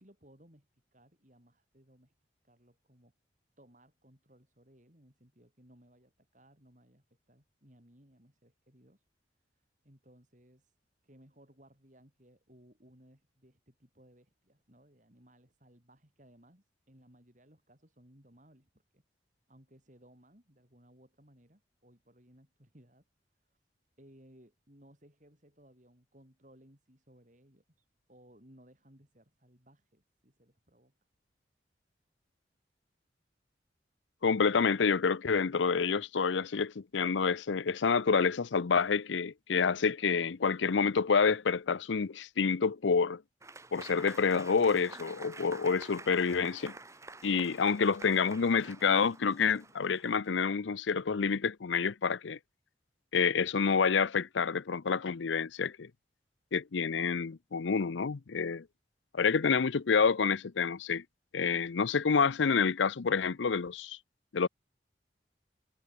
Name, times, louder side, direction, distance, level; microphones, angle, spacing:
voice 1, 0.0-2.1 2.4-3.1 3.6-9.0 9.5-10.8 11.0-19.0 19.5-23.1 23.4-23.6 24.0-30.9, right 1 dB, 45° right, 5.8 m, -61 dB
voice 2, 34.2-43.2 43.7-46.7 47.2-52.4 53.1-55.9 56.5-58.7 59.1-61.0 61.3-64.0 64.3-64.5, left 5 dB, 90° left, 0.6 m, -28 dB
Applause / Crowd, 43.4-50.2, right 3 dB, 15° right, 2.3 m, -49 dB
head